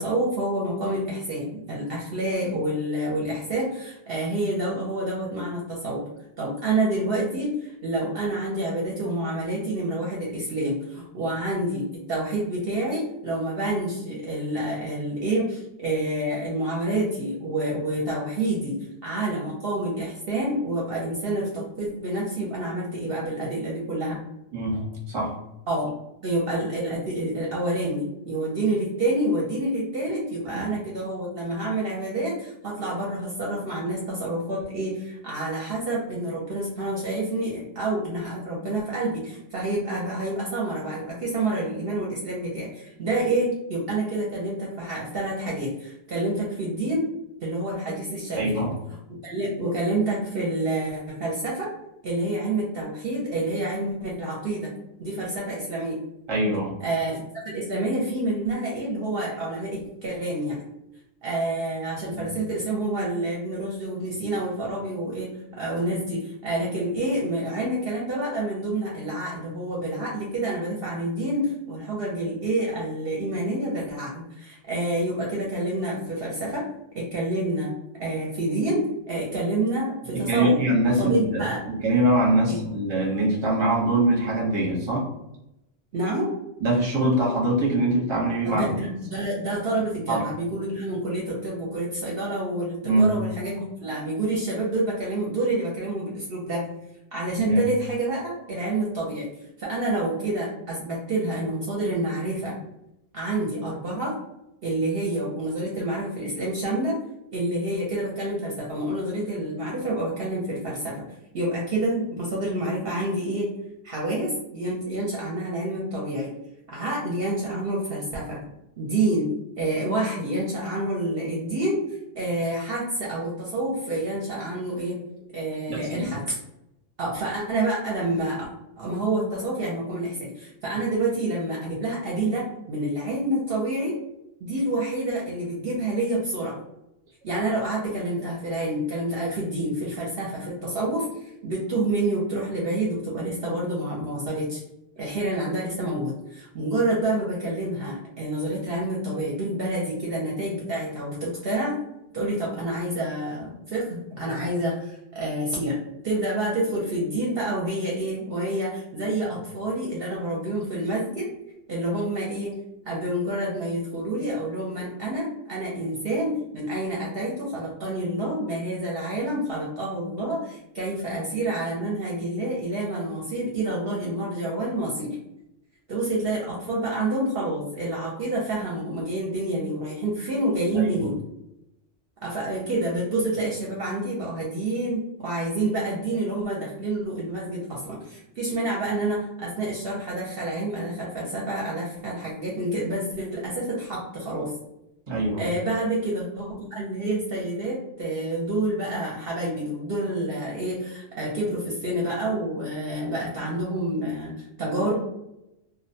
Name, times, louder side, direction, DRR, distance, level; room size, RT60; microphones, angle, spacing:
voice 1, 0.0-6.0 6.4-24.2 25.7-25.9 26.2-47.1 47.4-48.6 48.9-49.0 49.2-51.7 52.0-54.7 55.0-56.0 56.8-60.6 61.2-76.7 76.9-77.7 78.0-80.6 81.0-81.6 82.5-82.6 85.9-86.3 88.5-96.6 97.1-99.3 99.6-102.6 103.1-104.2 104.6-107.0 107.3-111.0 111.3-113.5 113.8-116.3 116.7-118.4 118.8-119.3 119.6-125.0 125.3-126.4 127.0-128.5 128.8-133.9 134.4-136.6 137.2-144.6 145.0-151.8 152.1-161.3 161.7-162.6 162.8-175.2 175.9-181.2 182.2-194.5 195.4-204.9, right 1 dB, 60° right, -4 dB, 0.7 m, -28 dB
voice 2, 24.5-25.3 30.5-30.6 48.4-48.8 56.3-56.7 62.1-62.3 80.1-85.1 86.6-88.6 90.1-90.2 92.8-93.1 97.4-97.6 125.7-126.1 180.7-181.1 195.1-195.5, right 1 dB, 25° right, -3 dB, 0.7 m, -23 dB
2.4 x 2.1 x 2.6 m, 0.86 s
omnidirectional pair, 1.3 m